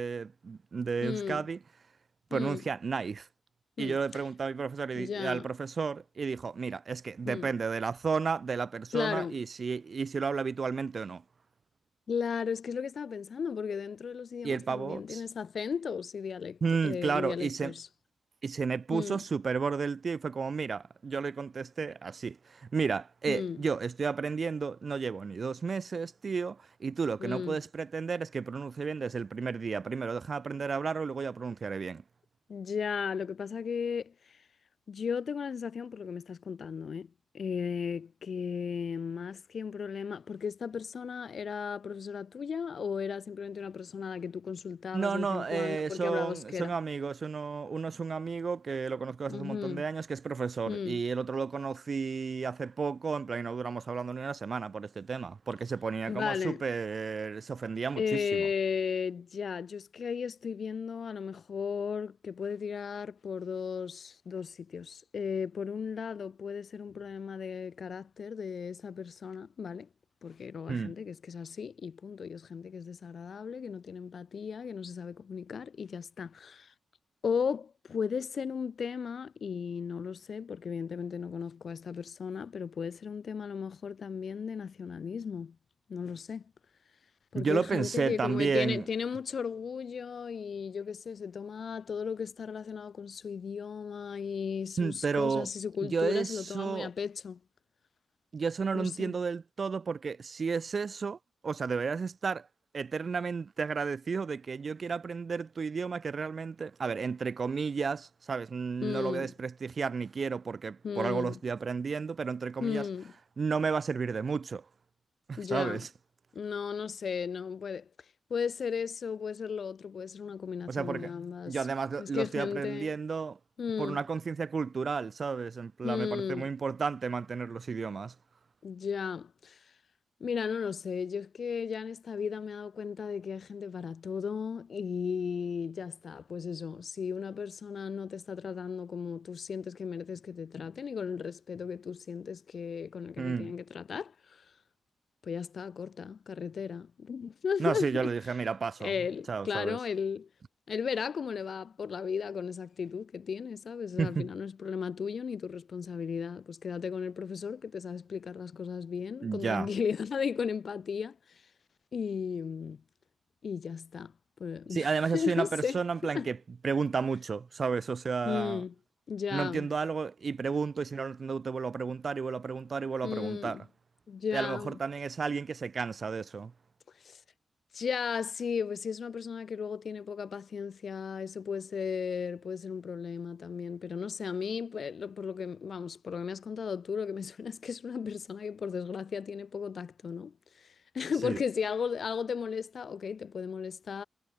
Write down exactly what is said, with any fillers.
de Euskadi mm. pronuncia mm. nice. Y yo le he preguntado a mi profesor y yeah. al profesor y dijo, mira, es que depende mm. de la zona, de la persona claro. y, si, y si lo habla habitualmente o no. Claro, es que es lo que estaba pensando, porque dentro de los idiomas y el pavo... también tienes acentos y dialectos. Mm, eh, claro, dialectos. Y, se, y se me puso mm. súper borde el tío y fue como, mira, yo le contesté así. Mira, eh, mm. yo estoy aprendiendo, no llevo ni dos meses, tío, y tú lo que mm. no puedes pretender es que pronuncie bien desde el primer día. Primero déjame aprender a hablarlo y luego ya pronunciaré bien. Ya, lo que pasa que yo tengo la sensación, por lo que me estás contando, ¿eh? Eh, que más que un problema, porque esta persona era profesora tuya o era simplemente una persona a la que tú consultabas. No, no, eh, son, son amigos. Uno, uno es un amigo que lo conozco desde uh-huh. un montón de años, que es profesor, uh-huh. y el otro lo conocí hace poco, en plan, y no duramos hablando ni una semana por este tema, porque se ponía como vale. súper, se ofendía muchísimo. Eh, ya, yo es que ahí estoy viendo a lo mejor que puede tirar por dos, dos sitios. Eh, por un lado puede ser un problema de carácter de esa persona, ¿vale? Porque luego hay mm. gente que es que es así y punto, y es gente que es desagradable, que no tiene empatía, que no se sabe comunicar y ya está. O puede ser un tema, y no lo sé porque evidentemente no conozco a esta persona, pero puede ser un tema a lo mejor también de nacionalismo, no lo sé. Porque yo lo pensé que, también. Tiene, tiene mucho orgullo y yo qué sé, se toma todo lo que está relacionado con su idioma y sus Pero cosas y su cultura, eso, se lo toma muy a pecho. Yo eso no lo pues entiendo sí. del todo, porque si es eso, o sea, deberías estar eternamente agradecido de que yo quiera aprender tu idioma, que realmente, a ver, entre comillas, ¿sabes? No mm. lo voy a desprestigiar ni quiero porque mm. por algo lo estoy aprendiendo, pero entre comillas mm. no me va a servir de mucho, ¿sabes? Ya. No, no sé, no puede, puede ser eso, puede ser lo otro, puede ser una combinación o sea, porque de ambas. Yo además es lo estoy gente... aprendiendo mm. por una conciencia cultural, ¿sabes? En plan, mm. me parece muy importante mantener los idiomas. Ya, mira, no lo sé, yo es que ya en esta vida me he dado cuenta de que hay gente para todo y ya está, pues eso, si una persona no te está tratando como tú sientes que mereces que te traten y con el respeto que tú sientes que con el que mm. te tienen que tratar, pues ya está, corta, carretera. No, sí, yo le dije, mira, paso. Él, Chao, claro, él, él verá cómo le va por la vida con esa actitud que tiene, ¿sabes? O sea, al final no es problema tuyo ni tu responsabilidad. Pues quédate con el profesor que te sabe explicar las cosas bien, con ya. tranquilidad y con empatía. Y, y ya está. Pues, sí, además yo soy una no persona sé. en plan que pregunta mucho, ¿sabes? O sea... Mm, ya. No entiendo algo y pregunto, y si no lo entiendo te vuelvo a preguntar y vuelvo a preguntar y vuelvo a preguntar. Mm. Ya. Y a lo mejor también es alguien que se cansa de eso. Ya, sí, pues si es una persona que luego tiene poca paciencia, eso puede ser, puede ser un problema también. Pero no sé, a mí, pues, por lo que, vamos, por lo que me has contado tú, lo que me suena es que es una persona que por desgracia tiene poco tacto, ¿no? Sí. Porque si algo, algo te molesta, ok, te puede molestar,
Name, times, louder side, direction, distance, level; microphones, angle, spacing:
voice 1, 0.0-1.6 2.3-3.3 3.8-11.2 14.4-15.2 16.6-17.7 18.4-32.0 44.9-58.5 70.7-70.9 87.3-88.8 94.8-95.5 95.8-96.9 98.3-101.2 101.4-102.5 102.7-112.9 113.4-114.6 115.3-115.9 120.7-121.1 121.5-123.4 123.8-128.1 143.2-143.5 147.6-148.9 149.3-149.8 154.0-154.3 159.2-159.7 164.7-166.4 166.6-168.6 169.3-173.6 174.3-176.5 191.2-191.4, right 5 dB, 55° right, 0.5 m, -32 dB
voice 2, 1.0-1.5 2.3-2.6 3.8-4.2 4.9-5.5 7.2-7.5 8.9-9.4 12.1-16.6 16.8-17.9 18.9-19.2 23.3-23.6 27.2-27.6 32.5-34.4 34.9-37.1 37.3-46.7 49.3-49.9 50.7-51.0 56.1-56.6 58.0-69.9 70.2-76.7 77.2-85.6 85.9-86.4 87.3-97.4 98.7-99.1 108.8-109.3 110.8-111.4 112.6-113.1 115.4-115.8 116.3-117.9 118.3-121.6 122.0-122.9 123.6-124.0 125.8-126.5 128.6-129.6 130.2-144.4 145.2-148.1 148.8-150.3 150.7-161.2 161.9-162.8 163.4-164.1 164.4-165.8 166.1-166.3 168.3-168.7 169.1-169.7 173.0-173.7 174.1-174.8 177.0-177.2 177.7-190.7 190.9-194.0, left 6 dB, 65° left, 0.5 m, -35 dB
supercardioid pair, 45°, 0 cm